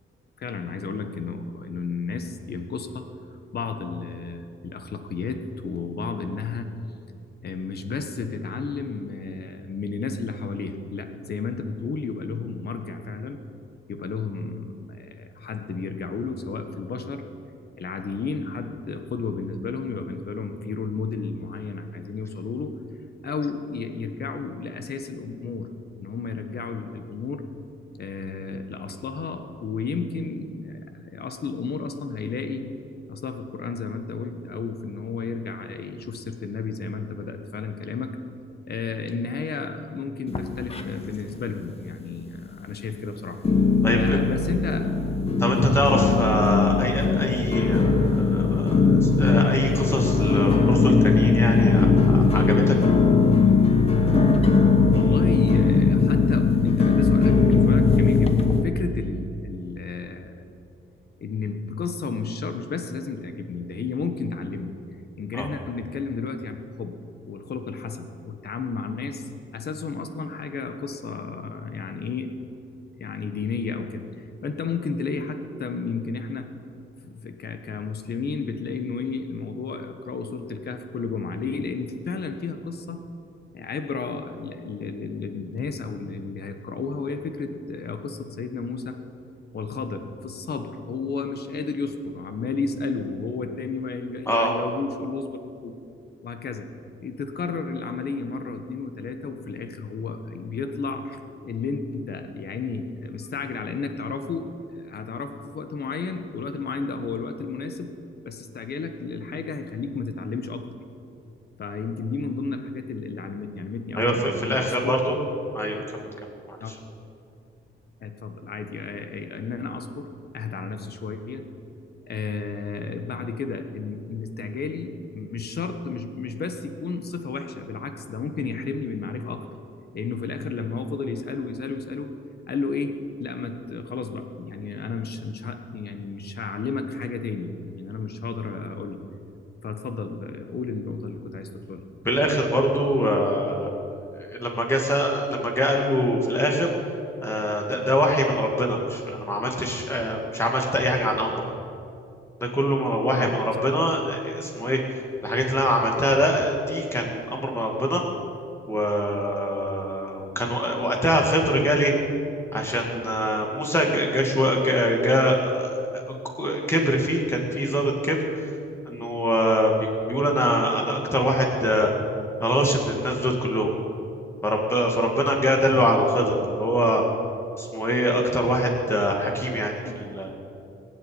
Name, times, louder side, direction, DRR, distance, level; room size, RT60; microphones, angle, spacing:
voice 1, 0.4-3.0 3.5-6.7 7.4-13.4 13.9-17.2 17.8-22.7 23.2-25.7 26.0-27.4 28.0-30.8 31.0-32.6 33.1-38.1 38.7-43.4 43.9-44.9 45.9-46.0 54.9-60.3 61.2-64.7 65.2-66.9 67.3-72.3 73.0-74.0 74.4-76.5 77.0-83.0 83.5-89.0 89.5-95.7 96.2-96.7 97.0-101.2 101.4-107.9 108.2-110.7 111.6-115.1 116.6-116.7 118.0-120.1 120.3-121.4 122.1-129.6 129.9-132.1 132.5-132.9 133.2-139.0 139.6-141.8 153.1-153.7 175.7-175.9 179.7-179.9, left 4 dB, 50° left, 7 dB, 1.3 m, -32 dB
sound 1, 40.3-41.2 41.5-42.1 42.6-42.7 43.4-58.6, left 4 dB, 30° left, 1.0 m, -19 dB
voice 2, 43.8-44.2 45.4-51.9 52.1-52.8 65.3-65.5 94.3-94.5 114.0-115.2 115.5-116.1 116.5-116.7 142.0-143.7 144.2-146.7 147.2-151.5 152.4-154.8 155.2-158.0 158.6-161.9 162.5-166.0 166.4-168.4 168.9-171.9 172.4-173.7 174.4-177.0 177.6-180.3, equal, 10° left, 1 dB, 2.1 m, -24 dB
20.0 x 7.9 x 8.9 m, 2.6 s
wide cardioid pair, 160°, 21 cm